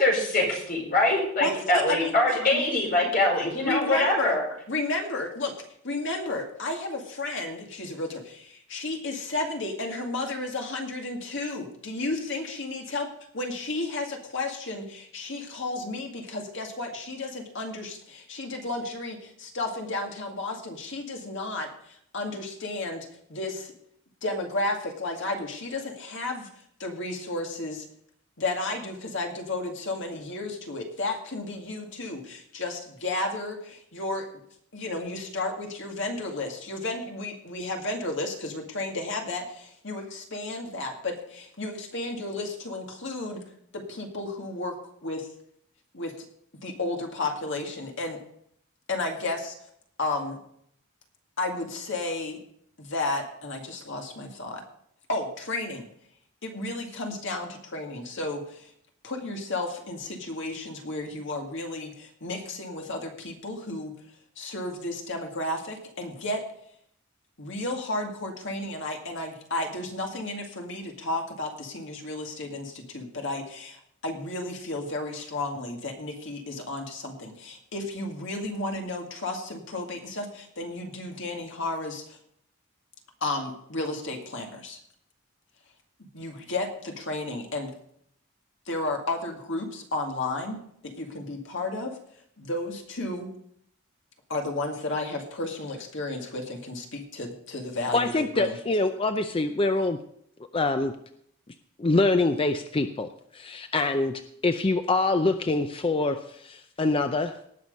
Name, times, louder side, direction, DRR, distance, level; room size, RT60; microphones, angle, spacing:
voice 1, 0.0-4.4, left 2 dB, 45° left, -1 dB, 4.7 m, -23 dB
voice 2, 1.4-2.2 2.5-2.6 3.6-4.4 4.7-5.6 5.8-23.7 24.2-26.5 26.8-27.9 28.4-34.3 34.7-43.4 43.7-44.8 45.0-45.3 45.9-46.1 46.6-48.2 48.9-49.5 50.0-50.4 51.4-52.4 52.8-54.6 55.1-55.9 56.4-58.7 59.0-63.9 64.4-66.4 67.4-82.2 83.2-84.8 86.1-87.7 88.7-92.0 92.4-93.3 94.3-98.6, left 2 dB, 60° left, 2 dB, 2.2 m, -32 dB
voice 3, 97.9-100.0 100.5-100.9 101.8-107.3, left 2 dB, 25° left, 8 dB, 0.5 m, -25 dB
18.5 x 6.2 x 5.3 m, 0.69 s
head